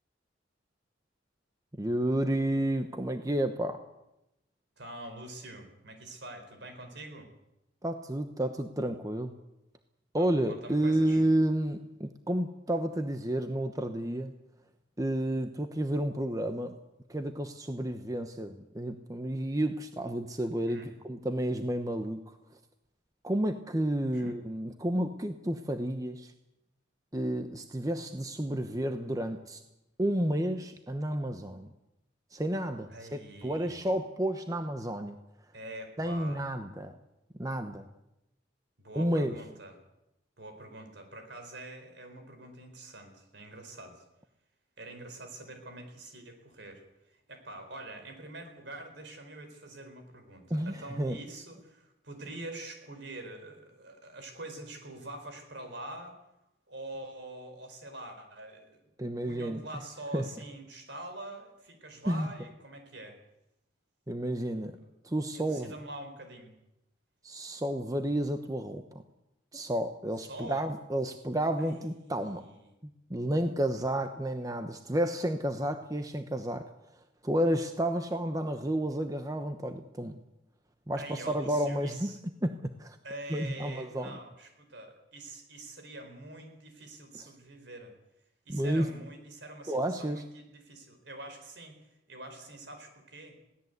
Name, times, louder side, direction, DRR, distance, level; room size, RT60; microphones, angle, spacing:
voice 1, 1.8-3.8 7.8-9.3 10.1-14.3 15.0-16.7 17.1-22.4 23.2-26.3 27.1-29.6 30.0-31.7 32.3-35.2 36.0-36.9 37.4-37.8 38.9-39.3 50.5-51.2 59.0-59.6 60.1-60.2 62.1-62.3 64.1-64.8 65.0-65.7 67.2-68.8 69.5-72.4 73.1-76.7 77.2-80.2 80.9-82.1 82.4-83.0 83.3-84.2 88.5-88.9 89.7-90.2, right 1 dB, 20° right, 7 dB, 1.0 m, -31 dB
voice 2, 4.8-7.3 10.2-11.2 20.7-20.9 24.1-24.4 32.9-34.0 35.5-36.5 38.8-39.8 40.4-44.0 44.8-56.2 56.7-58.9 59.2-63.2 64.7-64.9 65.3-66.6 70.2-70.6 71.6-72.7 81.0-82.2 83.0-87.9 88.4-91.8 92.1-93.4, right 1 dB, 65° right, 6 dB, 4.6 m, -45 dB
21.5 x 17.0 x 8.1 m, 0.89 s
head